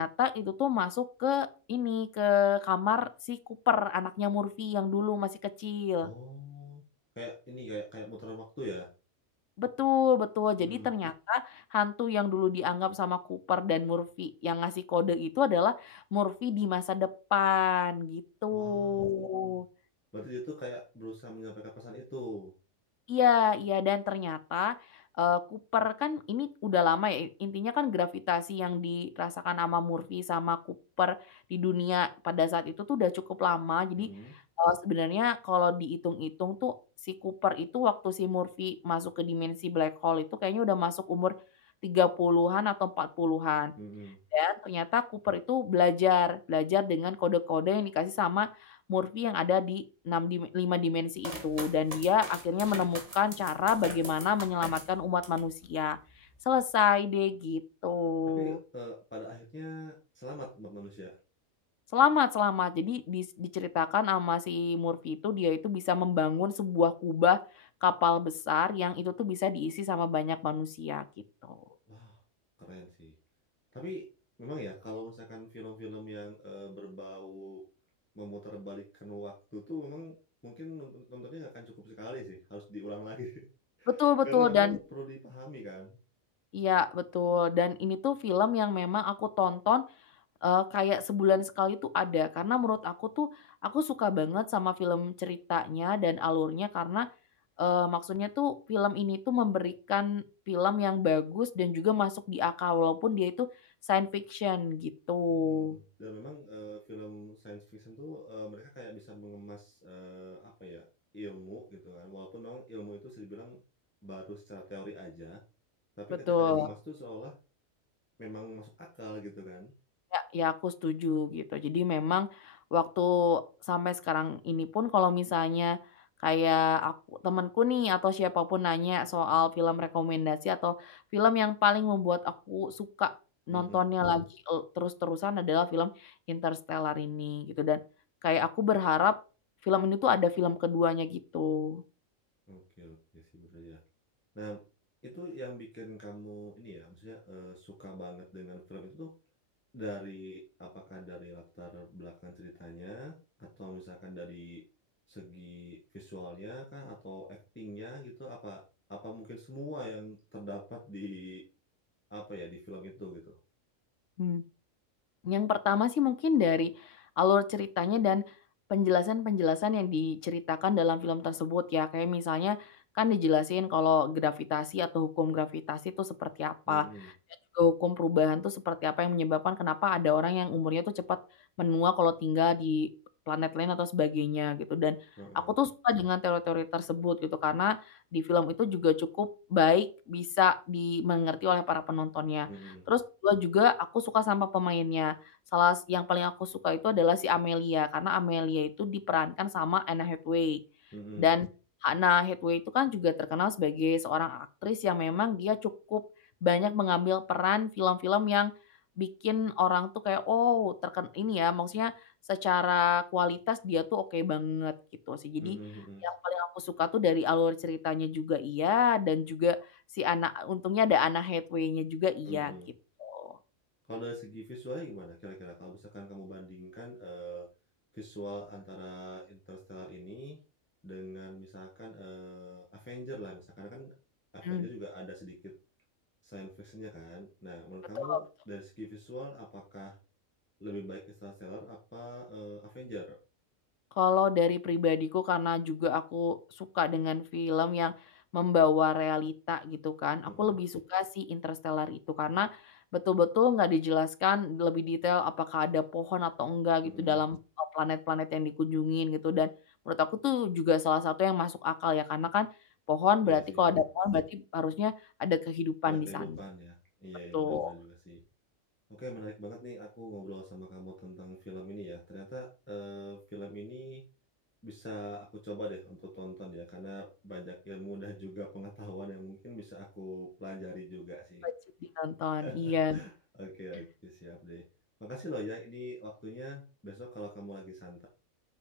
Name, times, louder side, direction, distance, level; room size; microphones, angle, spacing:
voice 1, 0.0-3.4 3.7-6.1 9.6-19.7 23.1-24.7 25.2-30.6 31.0-31.2 31.5-34.1 34.6-36.7 37.1-41.3 41.8-43.7 44.3-56.0 56.5-58.6 61.9-67.4 67.8-71.0 71.5-71.6 83.9-84.8 86.5-89.8 90.4-93.3 93.6-97.1 97.6-103.5 103.9-105.8 116.3-116.7 120.1-125.8 126.2-126.9 127.2-133.1 133.5-137.8 138.2-139.2 139.7-141.8 164.2-164.4 165.2-168.2 168.7-172.7 173.0-176.9 177.5-181.2 181.6-182.9 183.3-185.0 185.3-187.8 188.1-192.5 192.9-195.1 195.5-200.6 201.2-201.5 201.8-206.0 206.4-208.5 209.0-211.9 212.3-214.7 215.1-215.6 216.0-219.6 220.0-222.5 223.0-223.4 234.4-234.7 238.0-238.2 244.0-247.9 248.3-252.6 252.9-259.5 259.9-262.5 262.9-264.9 265.2-266.4 267.3-267.7 281.4-281.5 282.0-283.0, left 7 dB, 65° left, 1.1 m, -28 dB
voice 2, 6.0-6.8 7.2-8.9 10.6-10.9 18.5-19.1 20.1-22.5 34.0-34.3 43.8-44.2 58.3-61.2 71.9-72.2 72.6-73.1 73.7-74.1 74.4-77.6 78.2-80.1 80.4-83.4 83.8-83.9 84.2-86.0 105.3-110.9 111.1-113.6 114.0-115.4 116.0-117.4 118.2-119.7 133.5-133.9 142.5-143.8 144.4-144.6 145.0-149.1 149.7-154.6 155.1-158.6 158.9-161.4 162.1-163.4 176.7-177.1 185.2-185.5 192.5-192.8 200.9-201.3 215.4-216.1 222.2-222.7 223.9-227.5 227.9-230.4 230.8-233.9 234.3-235.5 236.2-240.0 240.6-243.2 250.3-250.6 256.8-257.2 263.3-263.9 265.9-268.2 268.9-274.0 274.6-281.4 282.4-284.6 285.0-288.1, equal, 10° left, 1.7 m, -44 dB
sound 1, 51.2-55.5 56.0-56.6, right 1 dB, 25° right, 1.9 m, -41 dB
6.7 x 5.5 x 5.0 m
omnidirectional pair, 1.4 m